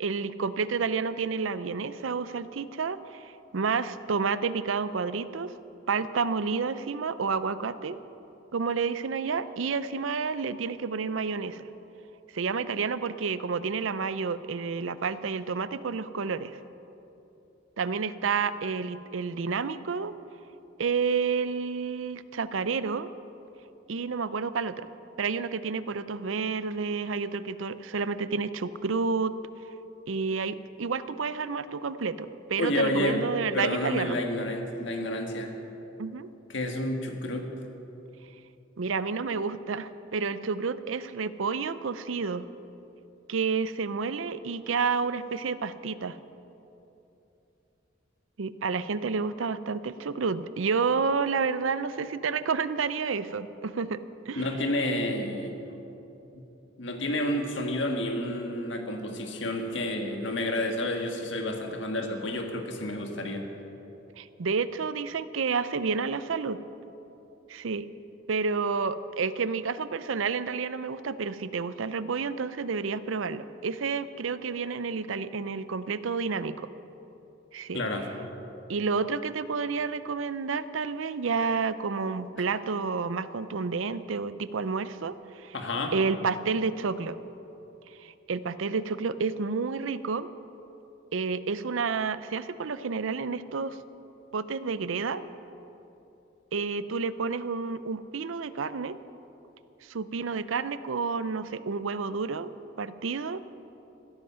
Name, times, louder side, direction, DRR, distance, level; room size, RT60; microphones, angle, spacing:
voice 1, 0.0-5.5 5.9-8.0 8.5-11.7 12.3-16.6 17.8-20.1 20.8-23.1 23.9-24.9 25.2-29.3 30.1-34.2 36.0-36.3 38.8-42.5 43.3-46.2 48.4-54.5 64.2-66.6 67.5-67.8 68.3-76.5 77.5-77.8 78.7-85.5 85.9-87.2 88.0-90.3 91.1-93.8 94.3-95.2 96.5-99.0 99.9-102.5 102.8-103.4, right 5 dB, 85° right, 14 dB, 0.6 m, -30 dB
voice 2, 32.6-33.2 33.5-35.6 36.5-37.5 54.4-55.5 56.3-56.4 56.8-63.4 77.7-78.1 85.5-85.9, left 1 dB, 65° left, 3 dB, 1.7 m, -30 dB
16.0 x 13.5 x 5.6 m, 3.0 s
head